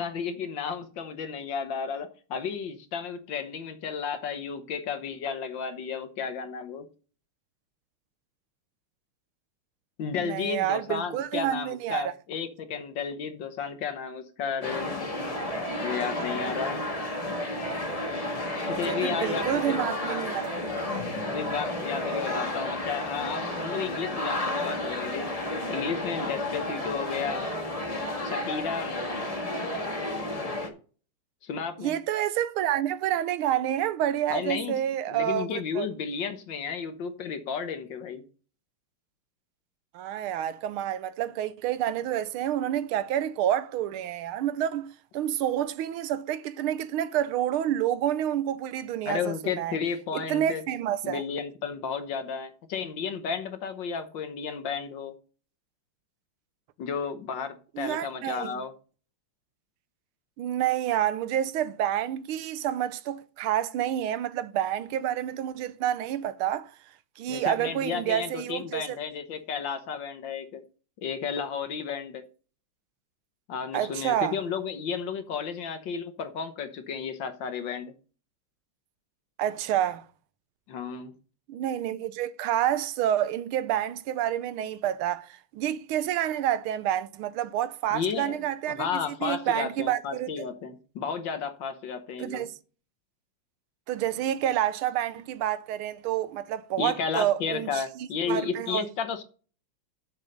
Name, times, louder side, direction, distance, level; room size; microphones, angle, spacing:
voice 1, 0.0-6.9 10.0-15.4 15.8-16.9 18.7-19.9 21.2-25.3 25.7-27.5 28.2-29.0 31.4-32.0 34.3-34.8 35.1-38.2 49.1-50.6 51.0-55.2 56.8-58.7 67.3-70.6 71.0-72.2 73.5-77.9 80.7-81.1 87.9-88.4 88.7-92.5 96.8-99.2, left 6 dB, 65° left, 1.7 m, -33 dB
voice 2, 10.2-12.1 18.6-20.5 31.8-35.9 39.9-44.9 45.1-49.8 50.1-51.2 57.7-58.6 60.4-66.7 67.2-69.0 73.7-74.4 79.4-80.0 81.5-88.9 89.2-90.3 92.2-92.5 93.9-98.9, right 11 dB, 85° right, 1.6 m, -28 dB
sound 1, 14.6-30.7, left 1 dB, 20° left, 1.7 m, -32 dB
7.3 x 6.8 x 6.5 m
omnidirectional pair, 2.3 m